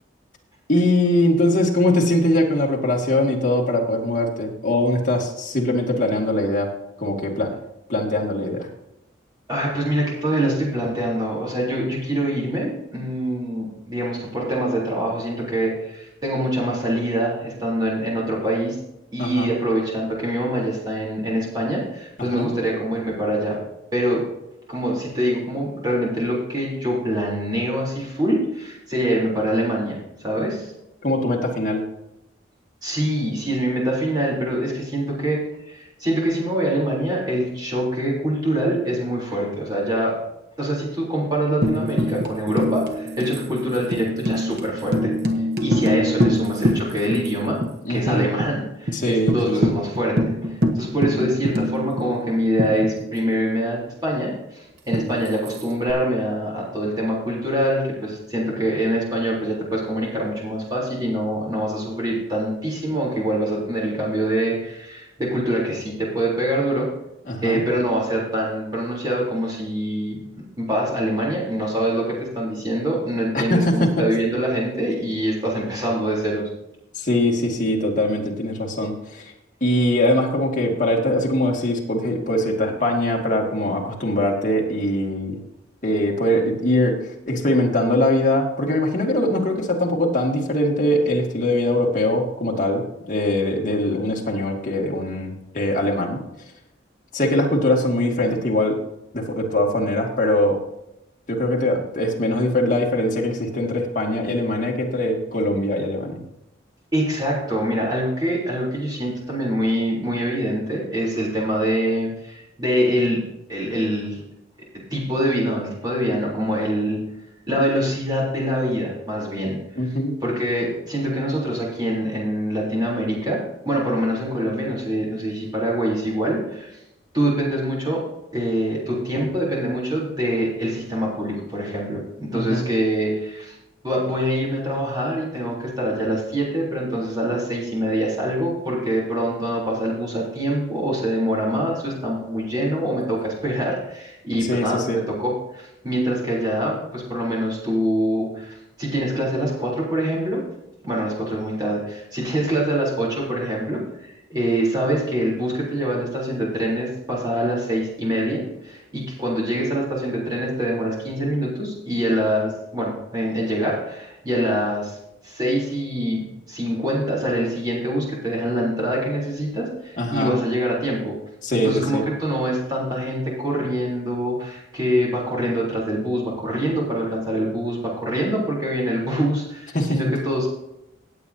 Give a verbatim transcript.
Y entonces, ¿cómo te sientes ya con la preparación y todo para poder moverte? ¿O aún estás simplemente planeando la idea, como que plan, planteando la idea? Ay, pues mira que todavía la estoy planteando. O sea, yo, yo quiero irme, mm, digamos que por temas de trabajo siento que tengo mucha más salida estando en, en otro país Ajá, y aprovechando que mi mamá ya está en, en España, pues me ajá, gustaría como irme para allá. Pero como si te digo, como realmente lo que yo planeo así full sería irme para Alemania, ¿sabes? como tu meta final. Sí, sí es mi meta final, pero es que siento que siento que si me voy a Alemania, el choque cultural es muy fuerte. O sea, ya, o sea, si tú comparas Latinoamérica con Europa, el choque cultural directo ya es súper fuerte. Y si a eso le sumas el choque del idioma, que es Ujú. alemán, es Sí, dos sí, veces más sí. fuerte. Entonces, por eso, de cierta forma, como que mi idea es primero irme a España, en España ya acostumbrarme a, a todo el tema cultural, que pues siento que en español pues ya te puedes comunicar mucho más fácil y no, no vas a sufrir tantísimo, aunque igual vas a tener el cambio de, de cultura que sí te puede pegar duro, eh, Ajá. pero no va a ser tan pronunciado como si vas a Alemania, no sabes lo que te están diciendo, no entiendes cómo está viviendo la gente y estás empezando de ceros. Sí, sí, sí, totalmente, tienes razón. Y además como que para irte, así como decís, puedes, puedes irte a España para como acostumbrarte y eh, poder ir experimentando la vida, porque me imagino que no, no creo que sea tampoco tan diferente el estilo de vida europeo como tal, eh, de un español que de un eh, alemán. Sé que las culturas son muy diferentes igual de, fo- de todas maneras, pero yo creo que te- es menos difer- la diferencia que existe entre España y Alemania que entre Colombia y Alemania. Exacto, mira, algo que, algo que yo siento también muy, muy evidente es el tema de, de el, el- el tipo de vida, no, el tipo de vida, no, como el, la velocidad de la vida, más bien. Ujú. Porque siento que nosotros aquí en, en Latinoamérica, bueno, por lo menos en Colombia, no sé, no sé si Paraguay es igual, tú dependes mucho, eh, tu tiempo depende mucho del sistema público, por ejemplo. Entonces, Ujú. que vo- voy a irme a trabajar y tengo que estar allá a las siete, pero entonces a las seis y media salgo porque de pronto no pasa el bus a tiempo o se demora más o está muy lleno o me toca esperar y pues Sí, sí, nada, me sí. tocó. Mientras que allá, pues por lo menos tú, si tienes clase a las cuatro por ejemplo, bueno, a las cuatro es muy tarde, si tienes clase a las ocho por ejemplo, eh, sabes que el bus que te lleva a la estación de trenes pasa a las seis y media y que cuando llegues a la estación de trenes te demoras quince minutos y a las, bueno, en, en llegar, y a las seis y cincuenta sale el siguiente bus que te deja en la entrada que necesitas y vas a Ajá. llegar a tiempo. Sí, sí, Entonces como que sí. tú no ves tanta gente corriendo, que va corriendo detrás del bus, va corriendo para alcanzar el bus, va corriendo porque viene el bus, sino que todos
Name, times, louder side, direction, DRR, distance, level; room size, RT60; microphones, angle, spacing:
voice 1, 0.7-6.7 7.0-7.6 7.9-8.7 19.2-19.5 22.3-22.5 31.0-31.8 47.8-48.3 48.9-49.7 67.3-67.6 73.3-73.9 77.0-79.3 79.6-85.4 85.8-87.0 87.3-92.8 93.1-96.2 97.1-98.8 99.1-100.6 101.3-106.2 119.8-120.1 132.3-132.6 144.5-145.0 170.0-170.3 171.4-172.0 179.7-180.0, left 1 dB, 40° left, -2 dB, 2.3 m, -22 dB
voice 2, 9.5-18.8 19.1-23.6 23.9-24.2 24.7-30.7 32.8-35.4 35.7-40.2 40.6-45.1 45.6-47.6 47.9-66.9 67.4-70.2 70.6-76.5 106.9-113.2 113.5-114.2 114.9-117.0 117.5-119.6 120.2-123.4 123.7-126.7 127.1-128.0 128.3-133.6 133.8-150.4 150.8-165.0 165.2-171.1 171.5-180.5, right 1 dB, 20° right, -4 dB, 3.7 m, -24 dB
Tambourine, 41.6-47.3 47.6-47.7 48.1-48.5 48.9-49.0 49.3-53.4 54.9-55.9, equal, 55° right, 1.2 m, -24 dB
18.0 x 8.3 x 2.8 m, 0.86 s
head